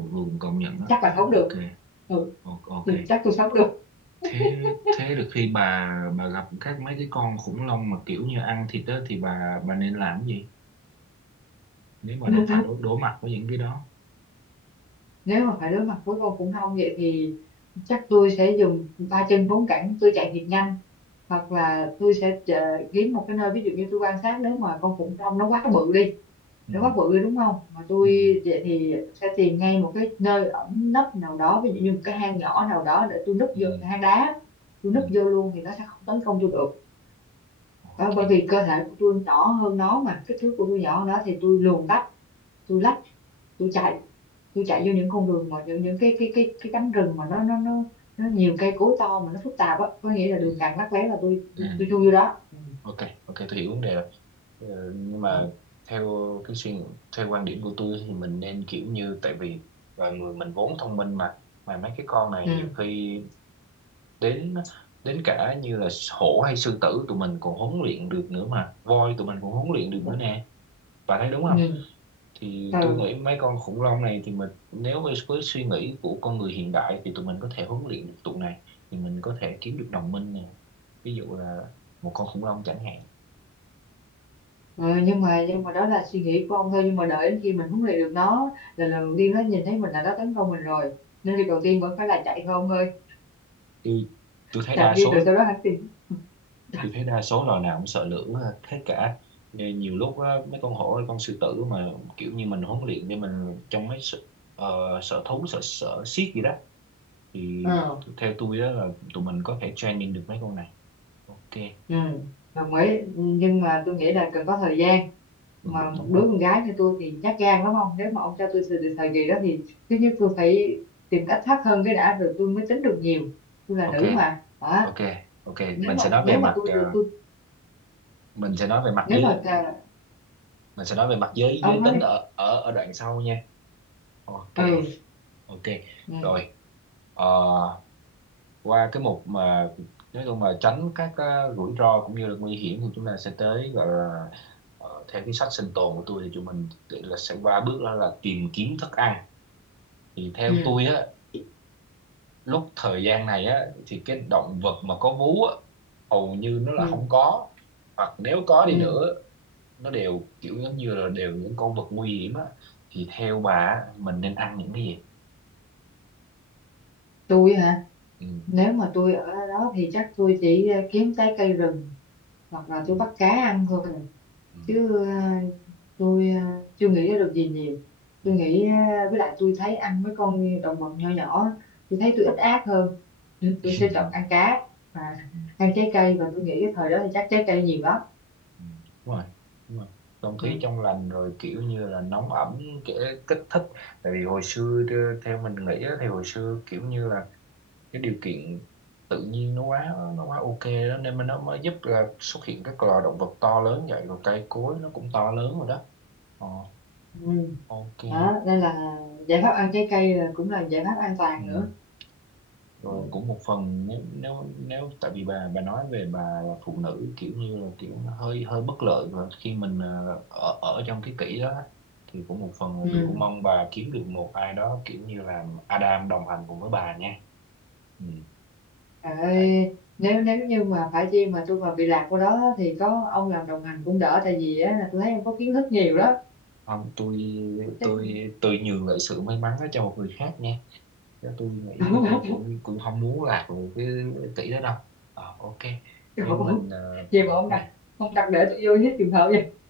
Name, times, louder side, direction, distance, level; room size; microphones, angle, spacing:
voice 1, 0.0-1.7 2.5-3.0 4.2-10.4 12.0-13.8 26.7-26.9 28.0-28.3 33.5-33.8 34.9-35.1 37.8-38.3 50.4-50.5 51.6-51.9 52.8-54.1 54.6-55.5 55.9-59.6 60.0-61.3 61.7-63.3 64.2-70.4 71.1-71.6 72.4-78.6 78.9-80.5 81.0-81.7 82.0-83.1 93.8-94.1 94.5-95.3 96.8-99.1 99.5-104.2 104.6-106.6 107.3-107.8 108.2-110.7 111.3-111.7 115.6-116.2 123.9-124.2 124.8-125.2 125.5-127.0 128.3-129.6 130.8-133.4 134.3-134.8 135.5-136.5 137.2-137.8 138.6-139.9 140.1-144.5 144.8-149.2 150.2-151.0 152.5-155.6 156.1-157.5 158.0-159.1 159.8-165.0 168.2-168.4 172.8-173.0 174.5-174.7 178.2-178.4 182.2-182.3 183.6-184.2 185.3-185.6 188.6-188.8 189.1-189.3 189.7-189.9 190.2-197.2 197.9-198.6 199.1-205.8 206.4-206.7 207.7-208.3 211.4-211.7 212.8-221.7 222.1-227.2 228.0-228.2 229.3-229.5 236.7-240.6 241.2-244.8 245.2-245.9 246.2-247.6, right 5 dB, 80° right, 0.5 m, -27 dB
voice 2, 0.9-1.5 2.1-2.3 2.9-3.7 4.2-5.0 12.3-12.7 15.3-17.3 17.9-20.8 21.3-26.1 26.7-34.4 34.8-36.7 38.0-42.0 42.7-43.0 43.6-44.0 44.5-47.9 48.2-52.7 55.3-55.5 62.4-62.7 70.0-70.1 71.5-71.8 72.7-73.0 84.8-90.9 91.2-92.9 94.8-95.9 96.7-96.8 107.6-108.0 111.9-112.3 112.5-115.1 115.7-119.6 119.9-120.8 121.1-123.3 123.7-124.3 124.6-124.9 125.8-127.1 129.1-129.7 131.6-132.0 134.6-134.9 136.1-136.3 150.5-150.7 156.8-157.0 158.7-158.9 167.3-167.8 168.5-171.9 172.5-174.0 174.7-175.5 176.0-177.8 178.2-181.6 181.9-182.9 183.4-184.6 184.9-185.2 185.6-188.0 190.4-190.6 207.1-207.5 208.1-211.7 212.9-213.1 222.8-223.2 229.0-229.7 230.0-236.2 237.8-238.1 241.8-242.4 246.2-246.6 247.1-247.6 248.0-249.4, left 3 dB, 35° left, 0.7 m, -22 dB
2.8 x 2.1 x 2.8 m
head